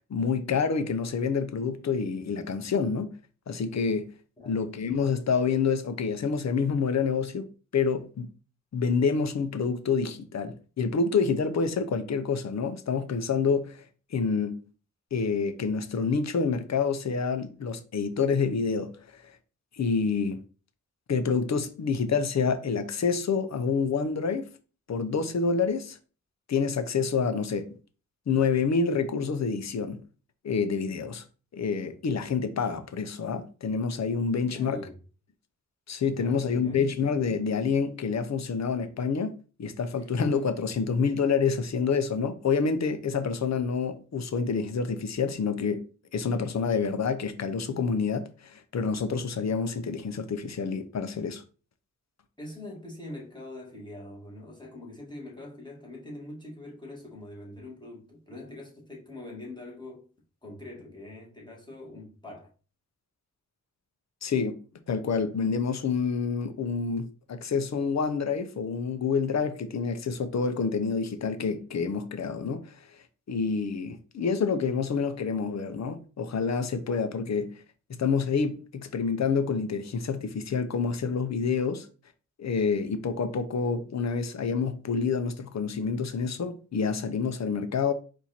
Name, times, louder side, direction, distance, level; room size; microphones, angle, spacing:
voice 1, 0.1-3.1 3.5-4.2 4.5-7.5 7.7-8.3 8.7-13.9 14.1-14.6 15.1-19.2 19.8-20.4 21.1-24.4 24.9-26.0 26.5-27.8 28.3-30.0 30.4-31.2 31.5-34.8 35.9-39.3 39.6-45.8 46.1-51.4 64.2-64.5 64.9-72.8 73.3-77.6 77.9-81.9 82.4-87.9, left 5 dB, 60° left, 0.7 m, -28 dB
voice 2, 34.5-35.0 36.1-37.4 40.0-40.1 52.4-60.1 60.4-62.5, left 2 dB, 15° left, 2.0 m, -43 dB
4.4 x 2.7 x 4.3 m
wide cardioid pair, 90°, 31 cm